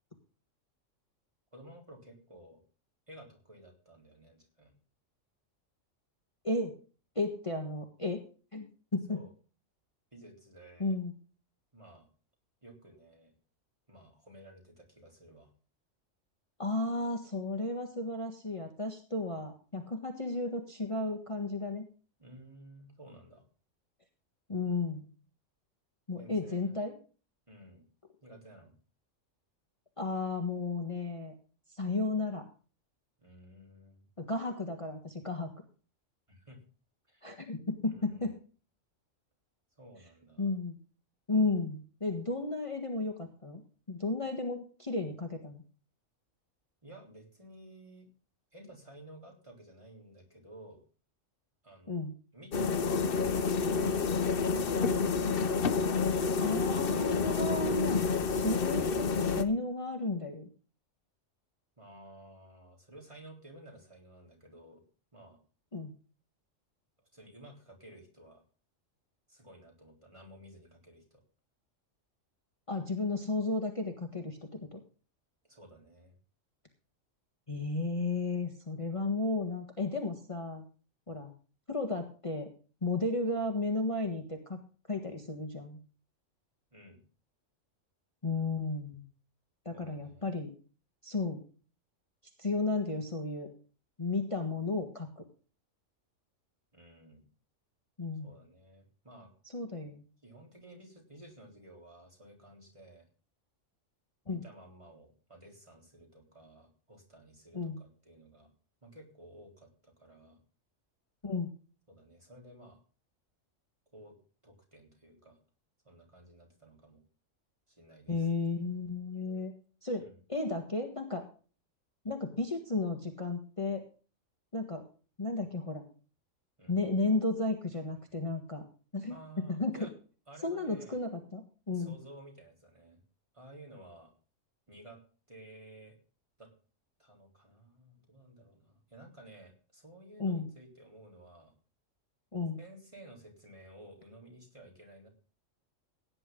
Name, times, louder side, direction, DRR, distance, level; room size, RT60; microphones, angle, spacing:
voice 1, 1.5-2.6 3.1-4.7 9.1-9.3 10.1-11.0 11.7-12.1 12.6-13.3 13.9-15.5 22.2-23.4 26.2-26.8 27.5-27.8 28.2-28.8 33.2-34.1 36.3-36.6 37.1-37.3 37.9-38.4 39.8-40.6 46.8-48.1 48.5-50.8 51.6-52.1 52.3-54.2 61.8-64.8 65.1-65.4 67.1-68.4 69.3-71.2 75.4-76.1 86.7-87.0 89.7-90.3 96.7-97.2 98.2-99.3 100.2-103.1 104.3-108.5 108.8-110.4 111.9-112.8 113.9-114.2 114.4-115.4 115.8-117.0 117.7-118.3 120.0-120.2 126.6-126.8 129.1-129.9 130.3-131.0 131.7-133.0 133.3-134.1 134.7-135.0 135.3-136.0 136.4-136.5 137.0-141.5 142.6-145.1, right 1 dB, 25° right, 0 dB, 3.9 m, -54 dB
voice 2, 6.4-6.7 7.1-8.2 8.5-8.7 8.9-9.2 10.8-11.1 16.6-21.8 24.5-25.1 26.1-26.9 30.0-31.3 31.7-32.4 34.2-35.5 37.2-38.3 40.4-40.8 41.3-43.6 43.9-45.6 51.9-52.1 56.1-60.5 65.7-65.9 72.7-74.8 77.5-80.6 81.1-81.3 81.7-82.5 82.8-84.6 84.9-85.8 88.2-89.0 89.6-90.5 91.0-91.4 92.4-93.5 94.0-95.2 98.0-98.4 99.5-100.0 104.3-104.4 107.5-107.8 111.2-111.5 118.1-119.5 119.8-121.2 122.0-123.8 124.5-124.8 125.2-125.8 126.7-128.6 128.9-129.9 130.4-132.0 140.2-140.5 142.3-142.6, left 3 dB, 25° left, 3 dB, 1.6 m, -33 dB
sound 1, 52.5-59.4, left 5 dB, 50° left, 1.0 m, -29 dB
17.0 x 9.8 x 3.8 m, 0.37 s
omnidirectional pair, 1.3 m